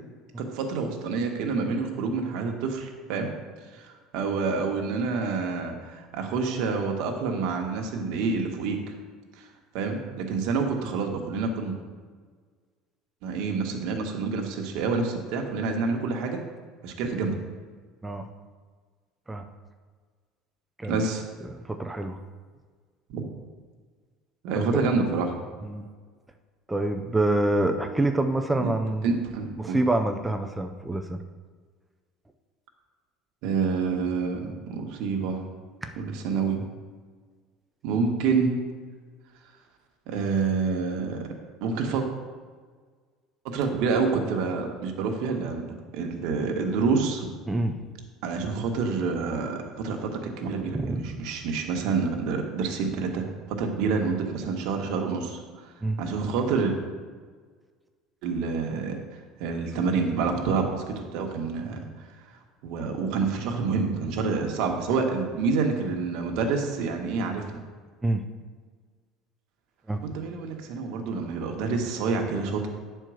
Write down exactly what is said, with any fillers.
كانت فترة وسطانية كده ما بين الخروج من حياة الطفل، فاهم؟ او او ان انا اخش واتأقلم مع الناس اللي ايه اللي فوقيك، فاهم؟ لكن ثانوي كنت خلاص بقى، كلنا كنا ايه نفس الدماغ، نفس النضج، نفس الشقاوة، نفس بتاع، كلنا عايزين نعمل كل حاجة. عشان كده كانت جامدة. اه، فاهم. كانت بس فترة حلوة. هي طب فترة جامدة بصراحة. مم. طيب، آه، احكي لي طب مثلا عن انت مصيبة عملتها مثلا في أولى سنة. آه... مصيبة أولى ثانوي ممكن. آه... ممكن فترة كبيرة أوي كنت ب... مش بروح فيها ال... ال... الدروس، مم. علشان خاطر آه، فترة فترة كانت كبيرة كبيرة يعني، مش مش مش مثلا در- درسين تلاتة، فترة كبيرة لمدة مثلا شهر شهر ونص، مم. عشان خاطر ال... التمارين بقى. أنا كنت بلعب باسكت وبتاع، وكان و... وكان في شهر مهم، كان شهر صعب، بس هو الميزة إن كان المدرس يعني إيه عارفني. مم. آه. وأنت بيني وبينك ثانوي برضه، لما يبقى مدرس صايع كده شاطر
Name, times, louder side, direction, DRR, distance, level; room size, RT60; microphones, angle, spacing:
voice 1, 0.4-3.3 3.7-8.8 9.4-9.5 9.7-11.8 13.2-16.4 16.8-17.4 20.9-21.2 23.1-23.2 24.4-25.3 28.6-28.7 29.0-29.8 33.4-35.4 36.0-36.6 37.8-38.6 40.1-41.3 41.6-42.0 43.4-47.3 48.2-55.7 56.0-56.8 58.2-59.0 59.4-61.8 62.6-67.4 70.0-72.7, right 4 dB, 60° right, 3 dB, 1.3 m, -28 dB
voice 2, 21.5-22.2 24.7-24.8 25.6-25.9 26.7-29.2 29.6-31.2 35.8-35.9 47.5-47.8 50.6-51.1 55.8-56.0 68.0-68.3 69.9-70.0, right 2 dB, 5° right, 6 dB, 0.4 m, -26 dB
9.1 x 4.6 x 6.3 m, 1.5 s
cardioid pair, 165°, 0 cm